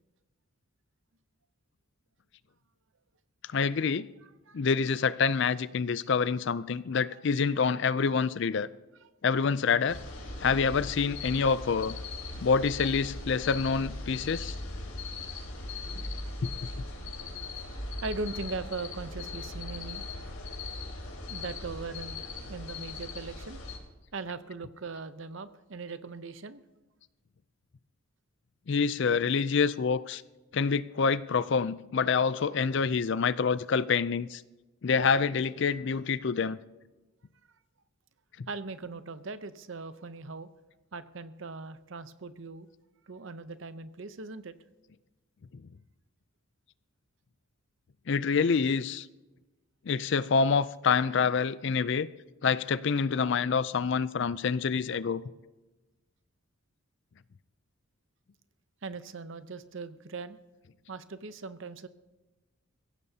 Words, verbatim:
I agree. There is a certain magic in discovering something that isn't on everyone's radar. Everyone's radar. Have you ever seen any of uh, Botticelli's lesser known pieces? I don't think I've uh, consciously seen any that weren't in the major collection. I'll have to look uh, them up. Any recommendation? His uh, religious works can be quite profound, but I also enjoy his uh, mythological paintings. They have a delicate beauty to them. I'll make a note of that. It's uh, funny how art can uh, transport you to another time and place, isn't it? It really is. It's a form of time travel in a way, like stepping into the mind of someone from centuries ago. And it's uh, not just the grand masterpiece. Sometimes a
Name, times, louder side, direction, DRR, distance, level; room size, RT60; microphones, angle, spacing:
voice 1, 3.5-4.1 4.5-8.7 9.2-10.0 10.4-12.0 12.4-14.5 16.4-16.5 28.7-30.2 30.5-34.4 34.8-36.6 48.1-49.1 49.9-52.1 52.4-55.2, left 5 dB, 55° left, 16 dB, 0.4 m, -27 dB
sound 1, 9.9-23.8, left 2 dB, 80° left, 3.2 m, -39 dB
voice 2, 17.6-20.0 21.3-23.6 24.1-26.6 38.5-40.5 40.9-42.7 43.1-44.5 58.8-60.4 60.9-61.9, right 3 dB, 60° right, 12 dB, 0.7 m, -40 dB
22.0 x 16.0 x 2.8 m, 1.1 s
head